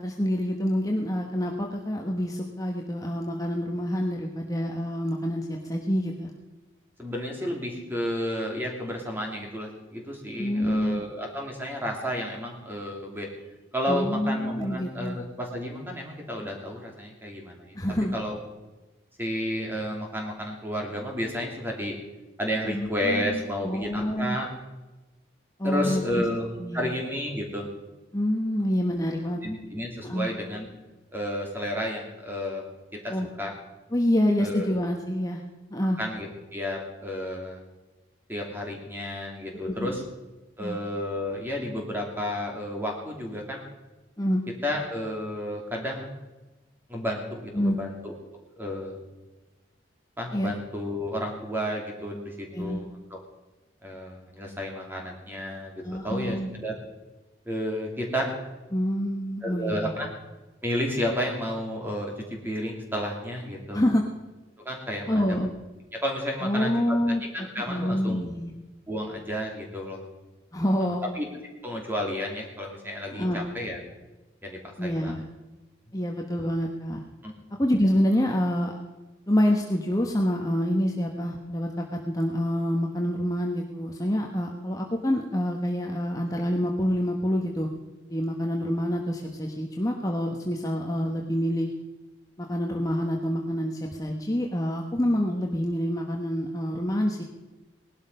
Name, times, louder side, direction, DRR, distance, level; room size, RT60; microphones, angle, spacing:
voice 1, 0.0-6.3 10.4-11.0 13.9-15.2 17.7-18.2 22.7-24.4 25.6-26.2 26.6-26.9 28.1-29.4 30.0-30.3 33.1-33.3 33.9-35.4 35.7-36.0 39.5-40.0 40.6-40.8 44.2-44.4 47.5-47.8 50.3-50.5 52.5-52.8 55.8-56.5 58.7-59.9 63.7-64.0 65.1-65.5 66.4-67.2 67.7-68.5 70.5-71.1 73.1-73.4 74.8-75.2 75.9-77.0 77.6-78.8 79.3-87.7 88.1-91.7 92.4-97.2, equal, 20° left, 1 dB, 1.1 m, -27 dB
voice 2, 7.0-13.3 13.7-17.8 18.1-18.4 19.2-21.9 22.4-24.5 25.6-27.7 29.4-30.7 31.1-33.5 34.4-34.7 36.0-37.6 38.3-40.0 40.6-43.7 44.6-46.2 46.9-48.2 48.6-49.0 50.2-53.2 53.8-55.7 56.0-56.7 57.4-58.3 59.4-60.1 60.6-63.8 64.6-65.5 65.9-68.2 68.9-70.0 71.1-71.3 71.6-73.8 74.4-75.2 77.2-77.3, equal, 10° right, 0 dB, 2.8 m, -32 dB
19.0 x 12.0 x 5.5 m, 1.1 s
head